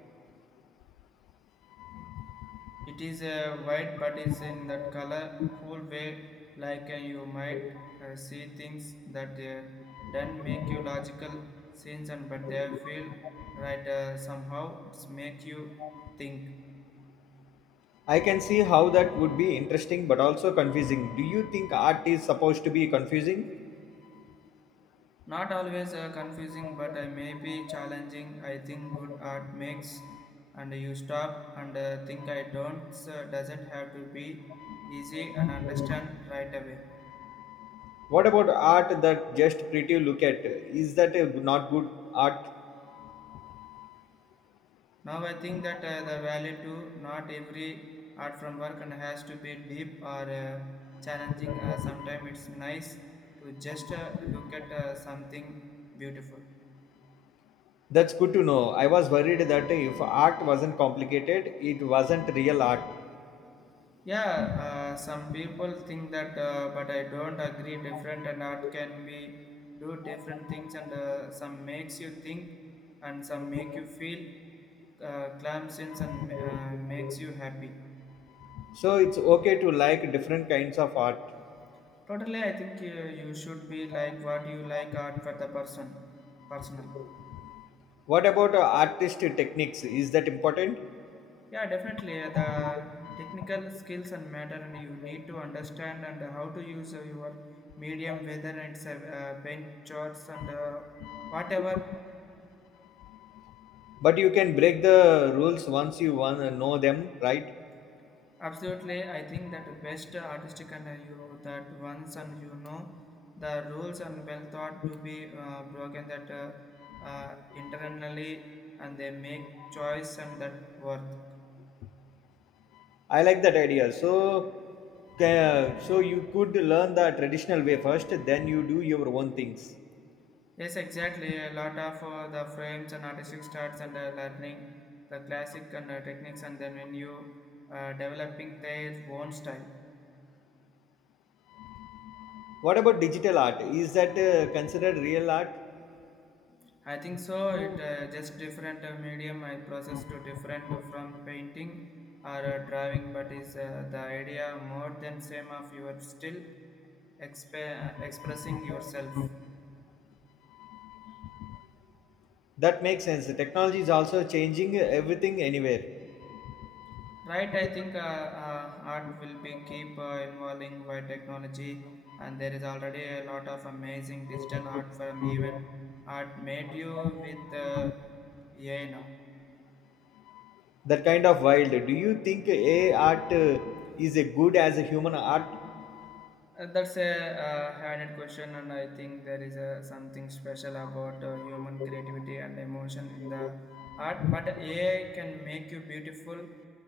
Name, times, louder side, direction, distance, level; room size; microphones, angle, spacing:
voice 1, 1.8-2.9 4.3-4.4 4.8-4.9 5.4-5.5 7.5-7.6 10.0-10.1 10.5-10.9 12.7-12.8 13.5-13.7 15.8-15.9 18.1-23.5 26.6-26.7 27.7-27.8 34.7-36.0 37.1-42.4 42.9-44.0 45.5-45.6 51.2-52.1 54.2-54.4 57.9-63.0 67.9-68.0 73.7-73.8 76.0-76.6 77.0-77.1 78.5-81.2 83.9-84.1 84.8-84.9 86.9-87.7 88.1-90.8 92.3-92.7 93.1-93.4 95.0-95.2 98.1-98.2 100.4-100.5 101.0-101.4 103.1-103.2 103.9-107.5 116.9-117.2 117.6-117.9 123.1-124.5 125.2-129.7 141.6-145.5 147.5-147.7 149.9-150.0 150.7-150.8 152.4-152.5 158.2-158.9 159.2-159.3 160.6-161.6 162.6-165.8 166.2-167.3 169.7-169.8 174.3-174.8 175.2-175.6 177.7-177.9 180.3-180.4 180.8-186.3 191.9-192.0 193.4-193.5 193.9-194.3, left 13 dB, 85° left, 0.7 m, -26 dB
voice 2, 2.9-9.8 10.1-11.5 11.8-13.2 13.5-15.8 16.2-16.6 25.3-30.0 30.5-34.4 34.9-36.9 45.0-47.9 48.2-53.0 53.4-55.6 55.9-56.5 63.6-63.7 64.0-69.4 69.7-72.5 73.0-74.3 75.0-77.7 82.1-86.1 86.5-87.1 91.5-97.4 97.8-100.9 101.3-101.9 108.4-113.0 113.4-116.6 117.0-118.5 118.8-121.2 130.6-134.7 135.1-137.3 137.7-139.7 146.5-151.9 152.2-156.5 157.2-159.3 167.2-175.7 176.1-178.0 178.5-179.1 186.5-196.5, left 2 dB, 15° left, 1.6 m, -38 dB
29.0 x 20.5 x 9.1 m
cardioid pair, 165°, 0 cm